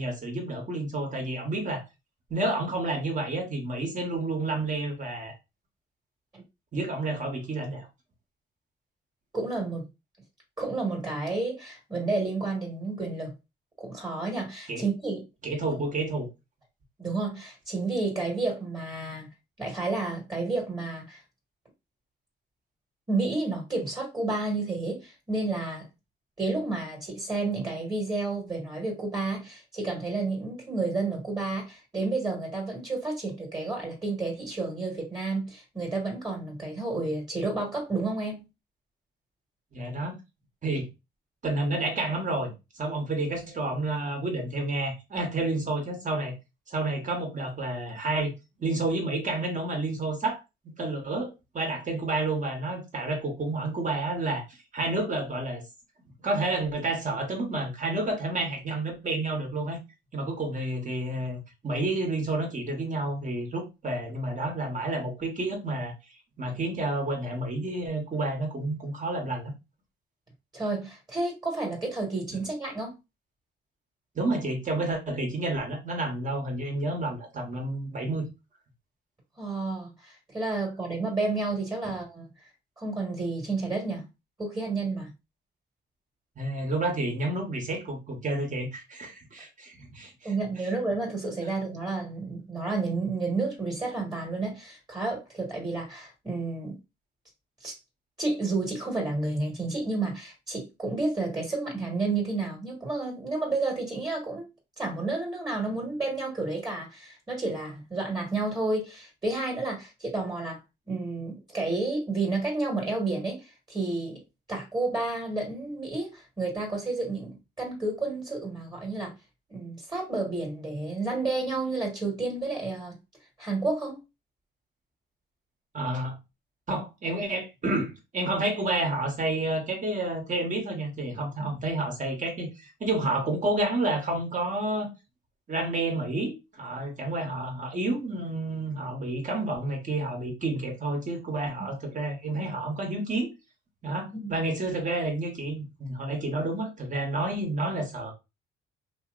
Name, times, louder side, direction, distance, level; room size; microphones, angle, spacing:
voice 1, 0.0-1.8 2.3-5.3 6.7-7.9 14.7-14.8 15.4-16.3 39.7-40.1 40.6-40.9 41.4-46.3 46.7-55.6 56.2-59.8 60.1-65.9 66.4-69.5 74.1-78.3 81.8-81.9 86.4-90.1 125.7-126.2 126.7-134.9 135.5-143.3 143.8-148.1, right 2 dB, 40° right, 1.3 m, -30 dB
voice 2, 9.3-9.9 10.6-13.3 13.8-15.2 17.0-19.3 19.6-21.2 23.1-25.8 26.4-38.4 70.5-73.0 79.4-82.2 82.8-84.1 84.4-85.1 90.2-96.8 97.6-97.7 98.2-104.5 104.8-110.6 110.9-114.2 114.5-119.1 119.5-123.0 123.4-124.0 131.4-131.5 144.1-144.4, right 3 dB, 20° right, 1.5 m, -31 dB
2.9 x 2.8 x 2.5 m
cardioid pair, 90°, 20 cm